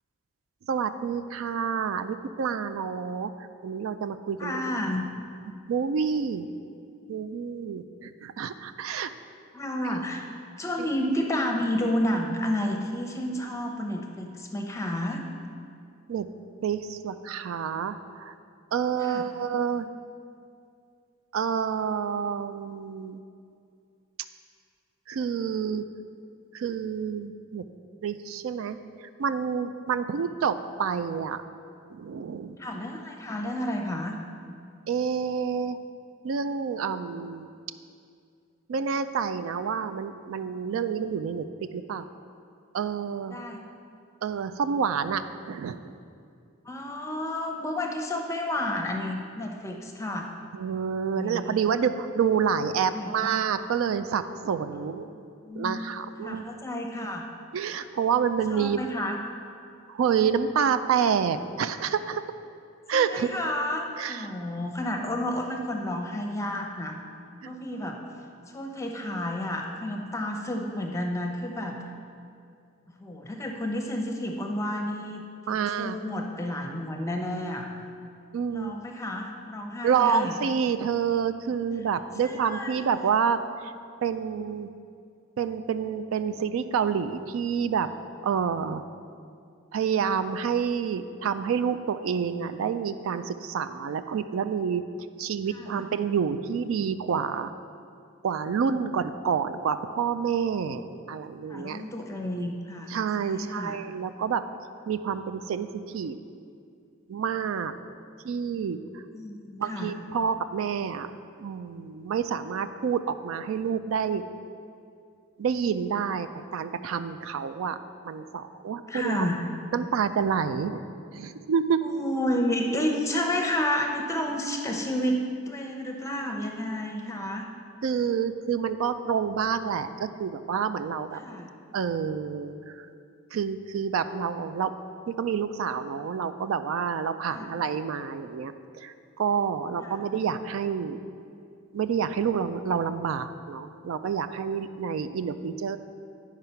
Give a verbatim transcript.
สวัสดีค่ะนี่พี่ปลาเนาะวันนี้เราจะมาคุยกันค่เรื่องะมูวี่มูวี่ค่ะช่วงนี้พี่ปลามีดูหนังอะไรที่ชื่นชอบบน เน็ตฟลิกซ์ ไหมคะเน็ตฟลิกซ์เหรอคะเออค่ะเออคือคือเน็ตฟลิกซ์ใช่ไหมมันมันเพิ่งจบไปอ่ะค่ะเรื่องอะไรคะเรื่องอะไรคะเอะเรื่องอืมไม่แน่ใจนะว่ามันมันเรื่องนี้มันอยู่ในเน็ตฟลิกซ์หรือเปล่าเออได้เออส้มหวานอ่ะ อ๋อเมื่อวันที่ส้มไม่หวานอันนี้ เน็ตฟลิกซ์ ค่ะเออนั่นแหละพอดีว่าดูดูหลายแอปมากก็เลยสับสนนะคะอืมค่ะเข้าใจค่ะเพราะว่ามันมันชอมีบไหมคะเฮ้ยน้ำตาแตก ใช่ไหมคะโอ้ขนาดอ้นว่าอ้นเป็นคนร้องไห้ยากนะก็มีแบบช่วงท้ายๆอ่ะคือน้ำตาซึมเหมือนกันนะคือแบบ โอ้โหถ้าเกิดคนที่เซนซิทีฟอ้นว่านี่ทิมาก ชชู่หมดไปหลายม้วนแน่ๆอะอืร้องไหมมคะร้องไห้ร้อไหมเอ่ยงสิเธอคือแบบด้วยคใช่ไหมวามที่แบบว่าเป็นเป็นเป็นเป็นซีรีส์เกาหลีที่แบบเออพยายามให้ทำให้ลูกตัวเองอ่ะได้มีการศึกษาและคิดและมีชีวิตความเป็นค่ะอยู่ที่ดีกว่ากว่ารุ่นก่อนๆกว่าพ่อแม่อะไรอย่างเงี้ย ค่ะรุ่นตัวเองค่ะใช่ใช่ใช่ค่ะแล้วก็แบบมีความเป็นเซนซิทีฟมากที่อืมค่ะบางทีพ่อกับแม่อะอืมไม่สามารถพูดออกมาให้ลูกได้ได้ยินได้แต่การกระทำเขาอ่ะมันสอนโอ้พูดแล้วค่ะน้ำตาจะไหลโอ้ยอินใช่ไหมคะอันนี้ตรงกับชีวิตตัวเองหรือเปล่ายังไงคะคือคือมันก็ตรงบ้างแหละก็คือแบบว่าเหมือนเราแบบค่ะเออคือคือแบบเราเราพี่ก็มีลูกสาวเนาะเราก็แบบว่าเราผ่านอะไรค่ะมาอย่างเงี้ย ก็เราก็ไม่ได้ค่ะอยากให้ไม่ได้อยากให้ลูกเราเราลำบากเนาะเราก็อยากให้ใน in the future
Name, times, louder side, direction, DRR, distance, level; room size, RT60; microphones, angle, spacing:
voice 1, 0.7-3.3 3.6-4.7 5.7-6.5 7.1-9.1 9.8-10.0 10.8-10.9 16.1-16.3 16.6-18.3 18.7-19.9 21.3-23.2 25.1-25.8 26.5-27.6 28.0-31.4 31.9-32.6 34.9-35.8 36.2-37.5 38.7-42.1 42.7-43.4 44.2-45.8 50.5-55.1 55.5-56.5 57.5-58.8 59.9-62.2 62.9-63.3 64.0-64.3 67.4-67.5 75.5-76.0 78.3-78.7 79.8-83.7 84.0-84.7 85.4-87.9 88.2-88.8 89.7-94.8 95.2-97.5 98.2-100.8 101.1-101.8 102.9-104.4 104.9-106.2 107.1-107.7 108.2-109.0 109.6-111.1 111.4-114.2 115.4-117.8 118.0-119.3 119.7-120.8 121.1-121.8 127.8-131.2 131.7-132.9 133.3-134.7 135.1-141.0 141.7-145.8, right 7 dB, 75° right, 11 dB, 0.3 m, -28 dB
voice 2, 4.4-5.0 9.5-10.3 10.6-15.2 19.0-19.2 32.6-34.1 43.3-43.6 46.6-50.3 51.1-51.5 52.9-53.3 55.4-55.9 56.2-57.2 58.5-59.2 62.9-67.0 67.4-68.0 68.5-71.9 73.0-75.2 75.5-77.7 78.5-80.3 82.2-82.7 95.5-95.9 101.5-102.9 103.2-103.8 109.1-109.9 118.9-119.5 121.8-127.5 131.2-131.5 137.3-137.5 139.8-140.0, left 1 dB, 15° left, 2 dB, 0.7 m, -31 dB
9.2 x 4.9 x 5.6 m, 2.4 s
head